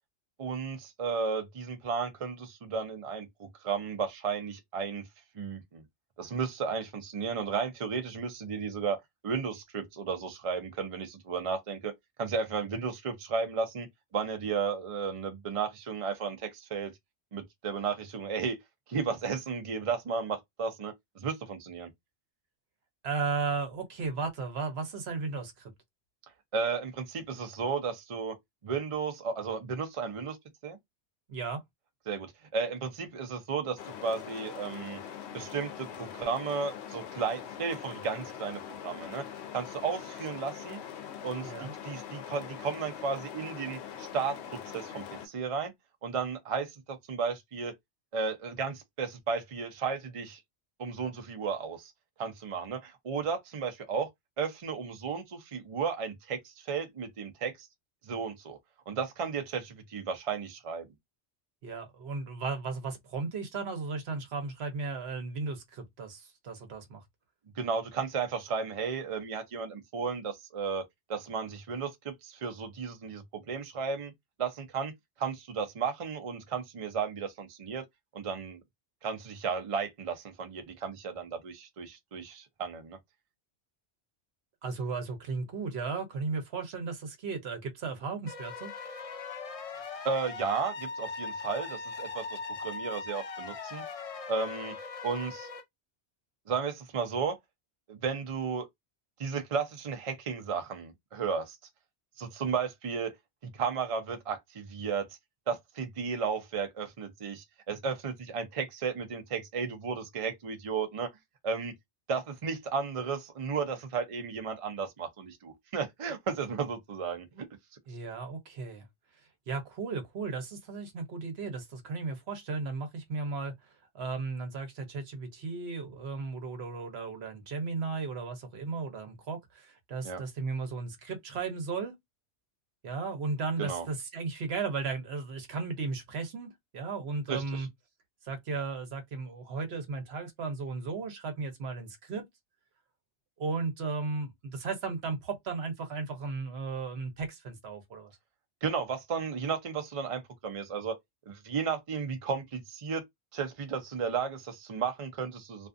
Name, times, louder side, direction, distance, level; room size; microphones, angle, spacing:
voice 1, 0.4-5.0 5.3-5.8 6.2-11.9 12.2-13.9 14.1-16.9 17.3-18.6 18.9-21.9 26.5-28.4 28.6-30.4 30.6-30.8 32.1-35.0 35.3-39.3 39.5-40.8 41.2-45.7 46.0-47.7 48.1-50.4 50.8-51.9 52.2-54.1 54.4-57.7 58.0-58.6 58.9-60.9 67.6-70.8 71.1-74.1 74.4-74.9 75.2-77.8 78.1-78.6 79.0-83.0 90.0-93.8 94.3-94.8 95.0-95.5 96.5-97.4 97.9-98.7 99.2-101.6 102.2-103.1 103.4-105.1 105.5-111.1 111.4-111.7 112.1-117.5 130.0-130.2 133.6-133.9 137.3-137.7 148.6-151.0 151.3-153.0 153.3-155.7, right 5 dB, 45° right, 0.5 m, -34 dB
voice 2, 23.0-25.7 31.3-31.6 41.4-41.7 61.6-67.0 84.6-88.7 117.9-118.9 119.5-123.5 123.9-132.0 132.8-137.7 138.2-142.3 143.4-148.1, right 4 dB, 65° right, 1.0 m, -35 dB
sound 1, 33.8-45.3, left 9 dB, 75° left, 0.8 m, -43 dB
sound 2, 88.3-95.6, left 4 dB, 55° left, 0.4 m, -40 dB
2.5 x 2.4 x 2.4 m
omnidirectional pair, 1.2 m